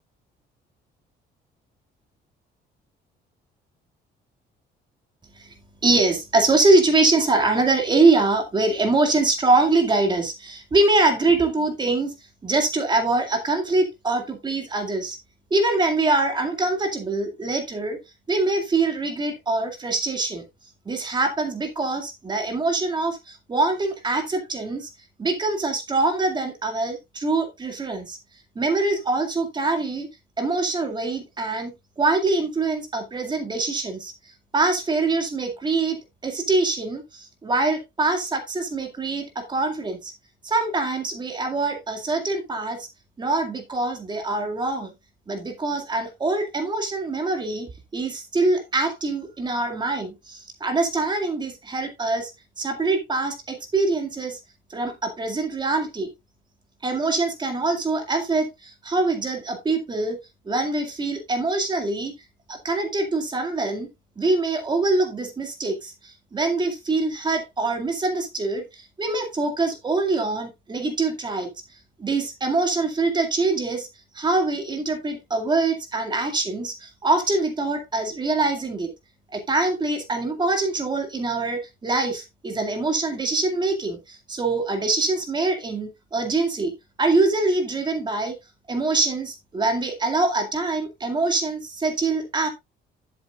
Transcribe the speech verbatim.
Yes, uh, social situations are another area where emotions strongly guide us. We may agree to do things just to avoid a conflict or to please others. Even when we are uncomfortable later, we may feel regret or frustration. This happens because the emotion of wanting acceptance becomes a stronger than our true preference. Memories also carry emotional weight and quietly influence our present decisions. Past failures may create hesitation, while past success may create a confidence. Sometimes we avoid a certain paths not because they are wrong, but because an old emotional memory is still active in our mind. Understanding this helps us separate past experiences from a present reality. Emotions can also affect how we judge a people. When we feel emotionally uh, connected to someone, we may overlook these mistakes. When we feel hurt or misunderstood, we may focus only on negative traits. This emotional filter changes how we interpret our words and actions, often without us realizing it. A time plays an important role in our life is an emotional decision making. So, our decisions made in urgency are usually driven by emotions. When we allow a time, emotions settle up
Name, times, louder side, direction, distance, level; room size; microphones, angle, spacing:
voice 1, 5.8-12.1 12.4-15.2 15.5-18.0 18.3-20.4 20.9-24.9 25.2-28.2 28.6-30.1 30.4-34.1 34.5-36.0 36.2-40.1 40.4-42.9 43.2-44.9 45.3-52.3 52.6-54.4 54.7-56.1 56.8-60.2 60.5-62.1 62.5-63.9 64.2-71.5 72.0-73.9 74.1-78.9 79.3-86.7 87.0-88.4 88.7-92.5, right 3 dB, 25° right, 2.2 m, -24 dB
11.5 x 7.6 x 2.4 m
cardioid pair, 145°, 19 cm